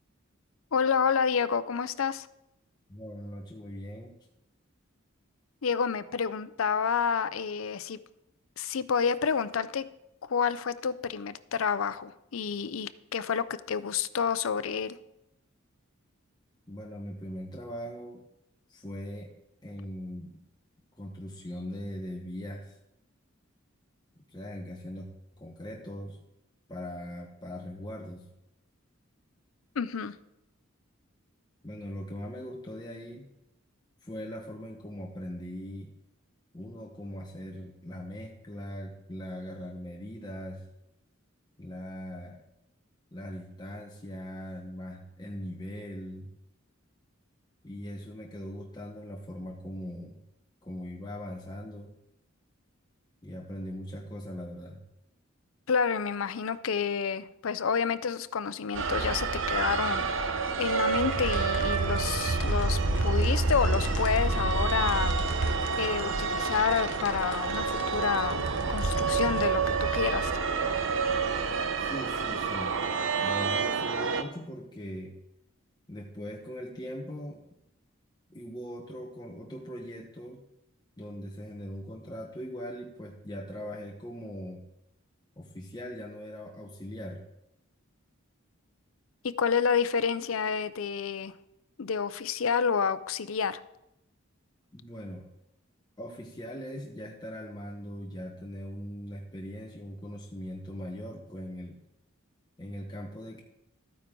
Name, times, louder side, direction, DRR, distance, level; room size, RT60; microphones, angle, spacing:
voice 1, 0.7-2.3 5.6-8.0 8.6-9.8 10.2-15.0 29.8-30.1 55.7-60.3 60.6-65.2 65.8-70.3 89.2-91.3 91.8-93.6, left 6 dB, 80° left, 14 dB, 0.5 m, -29 dB
voice 2, 2.9-4.1 16.7-18.2 18.7-19.3 19.6-20.4 21.0-22.8 24.3-25.1 25.4-26.2 26.7-28.2 31.6-33.3 34.0-35.9 36.5-40.6 41.6-42.4 43.1-46.3 47.6-50.2 50.6-51.9 53.2-54.8 71.8-72.7 73.2-75.1 75.9-77.4 78.3-80.4 81.0-84.6 85.4-87.2 94.7-95.2 96.0-101.8 102.6-103.4, equal, 20° left, -1 dB, 1.0 m, -40 dB
sound 1, 58.7-74.2, right 4 dB, 65° right, 0.8 m, -28 dB
sound 2, 61.1-69.5, left 3 dB, 60° left, 0.9 m, -44 dB
13.0 x 9.3 x 3.8 m, 0.86 s
head